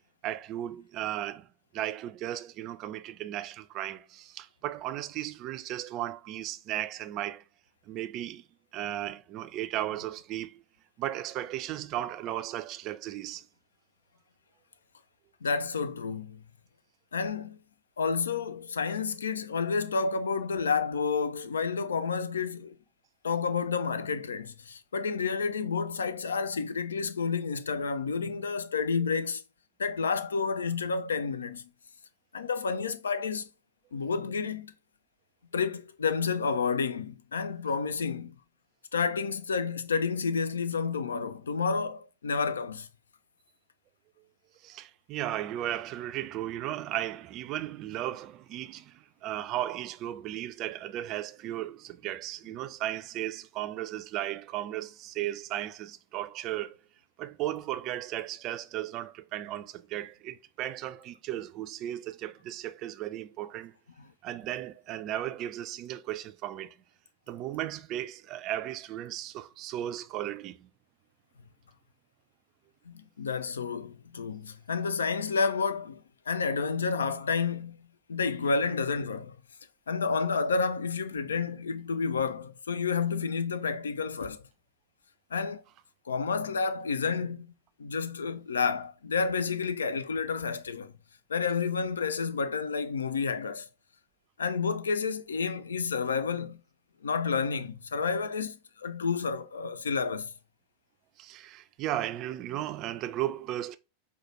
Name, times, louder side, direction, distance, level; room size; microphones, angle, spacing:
voice 1, 0.2-1.5 1.7-7.4 7.9-8.4 8.7-10.6 11.0-13.5 44.6-56.8 57.2-63.7 64.2-66.8 67.3-70.7 101.2-103.8, right 13 dB, 35° right, 0.3 m, -35 dB
voice 2, 15.4-16.4 17.1-17.6 18.0-22.8 23.2-29.4 29.8-31.7 32.3-33.5 33.9-34.7 35.5-38.3 38.9-42.9 72.9-77.8 78.1-79.4 79.9-84.4 85.3-85.6 86.1-87.5 87.8-90.9 91.3-93.7 94.4-96.6 97.0-100.3, left 5 dB, 70° left, 0.3 m, -30 dB
4.0 x 2.2 x 2.9 m
figure-of-eight pair, 90°, 0 cm